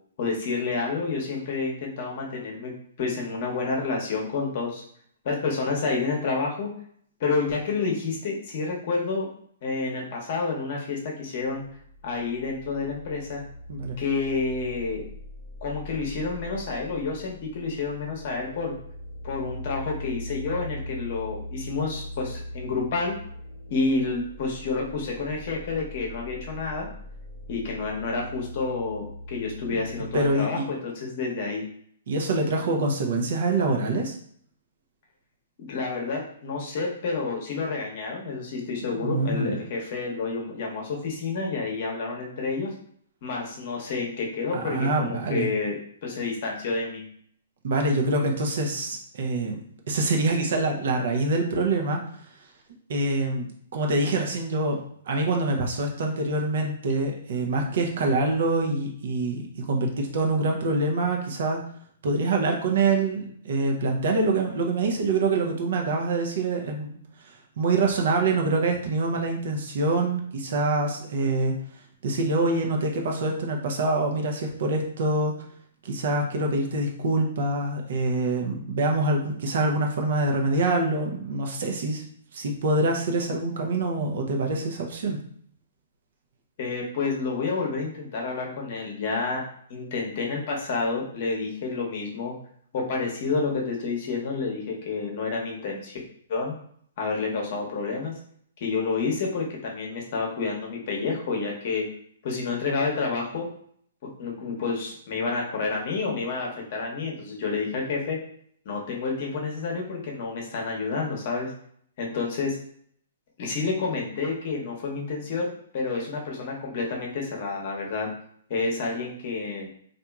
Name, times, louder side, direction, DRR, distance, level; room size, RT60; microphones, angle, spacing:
voice 1, 0.2-2.7 3.0-4.8 5.2-6.7 7.2-9.3 9.6-11.6 12.0-13.4 14.0-15.0 15.6-18.7 19.2-23.1 23.7-26.9 27.5-31.6 35.6-42.7 43.2-45.8 46.0-47.0 86.6-89.4 89.7-92.3 92.7-96.0 96.3-96.5 97.0-98.1 98.6-101.9 102.2-103.5 104.0-108.2 108.6-111.5 112.0-112.6 113.4-118.1 118.5-119.7, left 4 dB, 50° left, -1 dB, 0.8 m, -29 dB
sound 1, 11.7-30.3, left 1 dB, 30° right, 0.7 m, -41 dB
voice 2, 30.1-30.7 32.1-34.1 38.8-39.6 44.5-45.5 47.6-49.6 49.9-52.0 52.9-61.6 62.0-67.0 67.6-71.5 72.0-75.4 75.8-82.0 82.3-85.2, right 2 dB, 65° right, 2 dB, 0.6 m, -25 dB
2.8 x 2.5 x 2.3 m, 0.63 s
hypercardioid pair, 145°, 0 cm